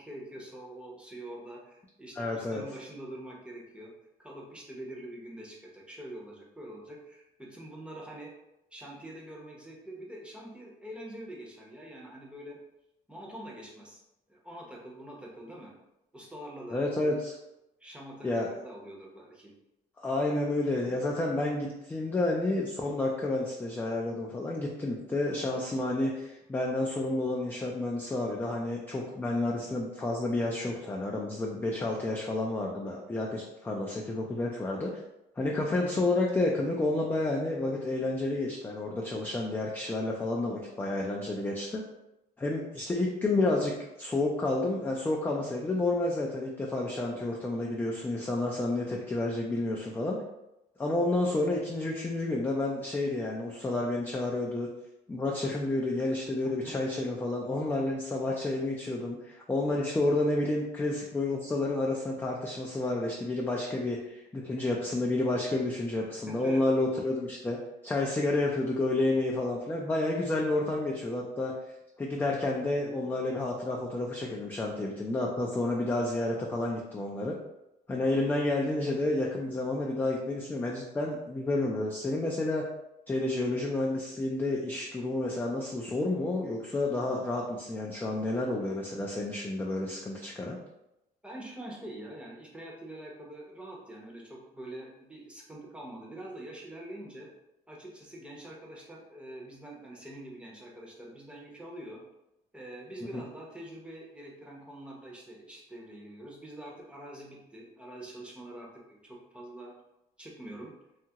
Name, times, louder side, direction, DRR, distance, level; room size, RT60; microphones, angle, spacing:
voice 1, 0.0-3.9 4.2-8.3 8.7-12.6 13.1-14.0 14.3-15.7 16.1-17.1 17.8-19.5 56.4-56.8 66.3-66.6 91.2-97.3 97.7-102.0 102.5-109.7 110.2-110.7, right 1 dB, 5° right, -2 dB, 0.7 m, -45 dB
voice 2, 2.2-2.6 16.7-17.3 18.2-18.5 20.0-34.9 35.4-41.8 42.4-43.7 44.0-50.2 50.8-54.7 55.1-67.6 67.8-71.5 72.0-77.3 77.9-82.6 83.1-90.6, left 2 dB, 10° left, -1 dB, 0.3 m, -30 dB
2.8 x 2.4 x 2.8 m, 0.90 s
cardioid pair, 110°, 17 cm